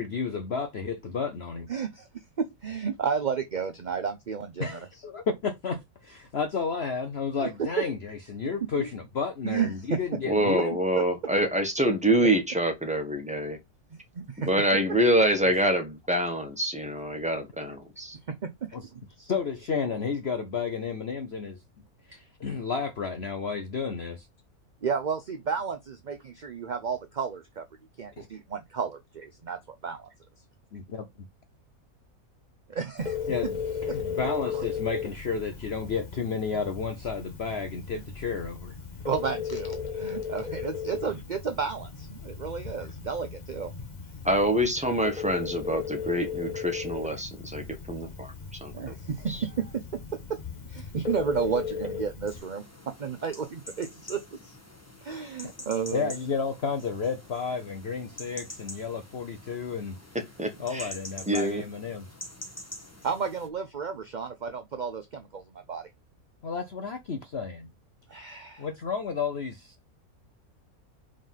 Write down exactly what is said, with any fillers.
You was about to hit the button on him. I let it go tonight. I'm feeling generous. That's all I had. I was like, dang, Jason, you're pushing a button there and you didn't get Whoa, whoa. I, I still do eat chocolate every day. But I realize I got to balance, you know. I got to balance. So does Shannon. He's got a bag of M and M's in his lap right now while he's doing this. Yeah, well, see, balance is making sure you have all the colors covered. You can't just eat one color, Jason. That's what balance is. Yep. Yeah, balance is making sure that you don't get too many out of one side of the bag and tip the chair over. Well, that too. I mean, it's it's a it's a balance. It really is delicate too. I always tell my friends about the great nutritional lessons I get from the farmers on Earth. You never know what you're going to get in this room on a nightly basis. Uh, yeah, you get all kinds of red five and green six and yellow forty-two and all that in that yeah. bag of M and M's. How am I going to live forever, Sean, if I don't put all those chemicals in my body? Well, that's what I keep saying. What's wrong with all these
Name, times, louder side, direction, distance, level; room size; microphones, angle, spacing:
voice 1, 0.0-1.7 4.6-10.8 18.7-18.8 19.2-21.6 22.1-24.3 28.2-28.3 30.7-31.0 33.3-33.6 33.9-38.7 55.4-55.5 55.9-59.9 60.6-62.0 66.4-67.7 68.6-69.9, left 5 dB, 50° left, 1.0 m, -32 dB
voice 2, 1.7-2.1 2.4-4.8 7.4-7.8 8.8-8.9 9.4-10.0 11.0-11.1 13.9-14.5 18.4-19.0 24.8-27.6 28.0-30.0 32.7-33.2 33.9-34.0 34.5-34.6 39.0-43.7 48.7-50.0 50.3-50.4 50.7-52.6 53.0-54.6 55.0-56.1 63.0-65.9 68.1-68.7, right 6 dB, 45° right, 0.7 m, -32 dB
voice 3, 10.3-13.6 14.4-18.2 44.2-48.3 48.6-48.7 49.3-49.4 60.1-60.9 61.3-61.6, right 1 dB, 5° right, 1.4 m, -26 dB
Telephone, 33.0-52.4, left 6 dB, 30° left, 1.4 m, -36 dB
sound 1, 52.3-63.5, left 1 dB, 10° left, 1.3 m, -46 dB
5.2 x 3.6 x 5.5 m
omnidirectional pair, 1.6 m